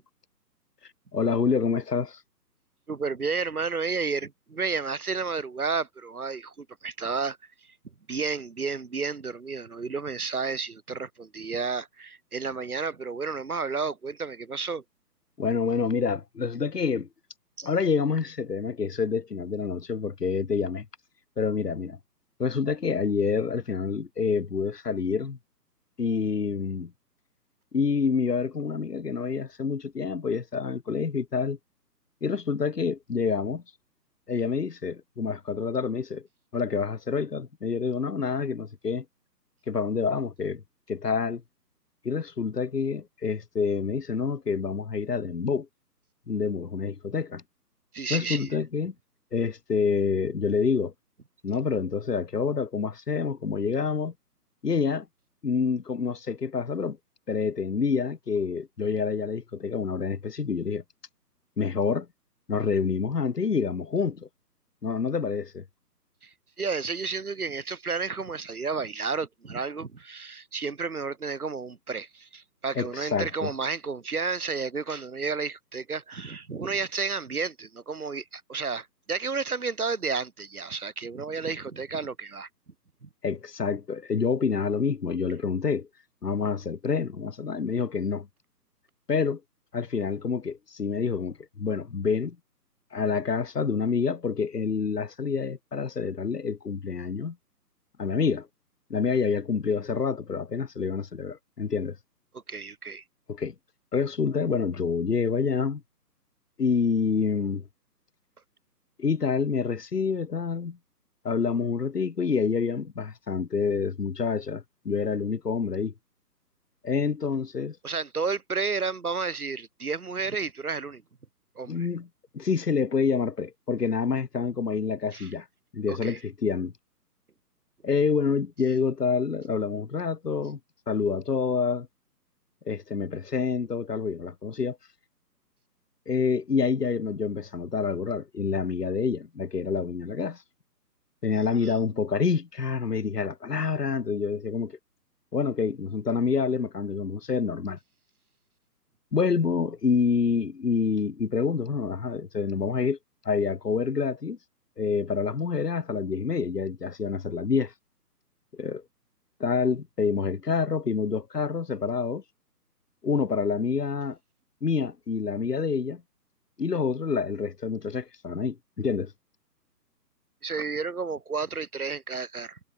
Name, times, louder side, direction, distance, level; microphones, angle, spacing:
voice 1, 1.1-2.2 15.4-17.1 17.6-20.9 21.4-22.0 22.4-25.4 26.0-26.9 27.7-31.6 32.2-33.6 34.3-36.2 36.5-39.0 39.7-40.6 40.9-41.4 42.0-45.7 46.3-47.4 48.1-48.9 49.3-50.9 51.4-54.1 54.6-55.1 55.4-57.0 57.3-60.8 61.6-62.1 62.5-64.3 64.8-65.6 72.7-73.5 83.2-85.9 86.2-88.3 89.1-89.4 89.7-92.4 92.9-97.4 98.0-98.5 98.9-102.0 103.3-103.5 103.9-105.8 106.6-107.6 109.0-110.8 111.2-115.9 116.8-117.8 121.7-122.1 122.3-125.4 125.7-126.7 127.8-130.6 130.9-131.9 132.7-134.8 136.1-140.4 141.2-144.8 145.3-147.8 149.1-153.0 153.2-154.4 154.8-157.7 158.6-158.8 159.4-162.2 163.0-164.2 164.6-166.0 166.6-169.1, left 5 dB, 70° left, 1.3 m, -27 dB
voice 2, 2.9-7.4 8.1-14.8 17.6-17.7 47.9-48.6 66.2-82.5 83.0-83.1 102.3-103.0 117.8-121.0 121.5-121.9 125.1-125.3 125.9-126.2 141.3-141.7 170.4-172.6, right 4 dB, 60° right, 3.3 m, -32 dB
figure-of-eight pair, 145°, 50 cm